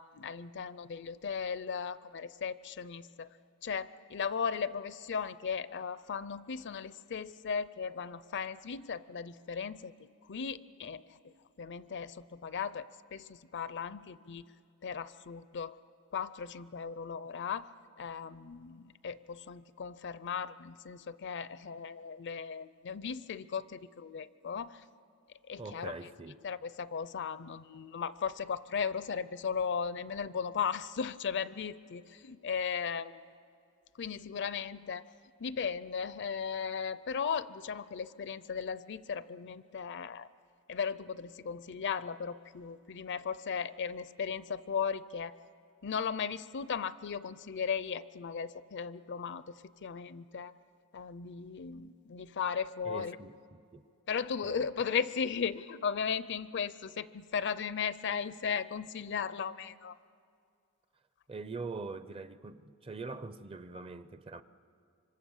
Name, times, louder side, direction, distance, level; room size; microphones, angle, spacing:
voice 1, 0.0-3.3 3.6-9.9 10.3-11.2 11.6-14.5 14.8-15.8 16.1-17.7 18.0-24.8 25.5-25.9 26.4-33.2 34.0-35.1 35.4-40.3 40.7-45.3 45.8-50.5 50.9-53.2 54.1-59.9, left 6 dB, 50° left, 0.5 m, -36 dB
voice 2, 25.6-26.4 52.8-53.4 53.7-53.9 54.4-54.7 61.3-64.4, right 3 dB, 25° right, 0.6 m, -43 dB
26.0 x 25.0 x 7.2 m
head